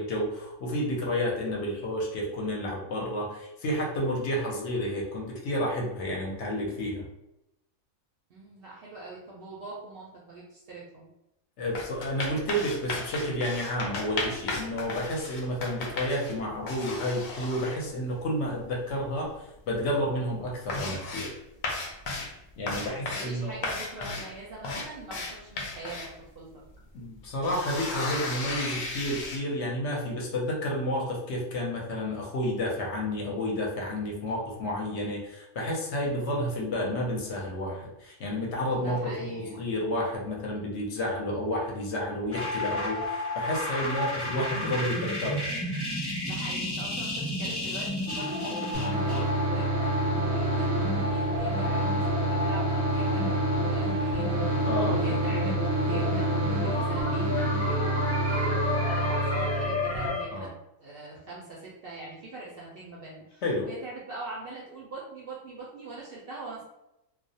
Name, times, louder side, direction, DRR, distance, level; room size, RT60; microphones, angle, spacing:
voice 1, 0.0-7.0 11.6-21.3 22.6-23.5 26.9-45.5 54.7-55.0 60.3-60.5 63.4-63.7, equal, 65° left, -2 dB, 0.8 m, -30 dB
voice 2, 8.3-11.1 22.8-26.1 26.3-26.5 38.7-39.6 46.3-53.4 53.7-60.5 60.8-66.6, right 2 dB, 65° right, -4 dB, 0.6 m, -43 dB
sound 1, 11.6-16.4 16.7-17.8 18.9-19.0 19.3-19.7 20.0-20.1 20.5-21.4 21.6-22.4 22.7-23.3 23.6-26.1 26.7-26.8 27.2-29.4, left 3 dB, 90° left, 0.4 m, -35 dB
sound 2, 42.3-60.2, left 2 dB, 15° left, 0.8 m, -31 dB
sound 3, 48.7-60.1, right 2 dB, 90° right, 1.0 m, -28 dB
2.3 x 2.0 x 2.6 m, 0.87 s
omnidirectional pair, 1.4 m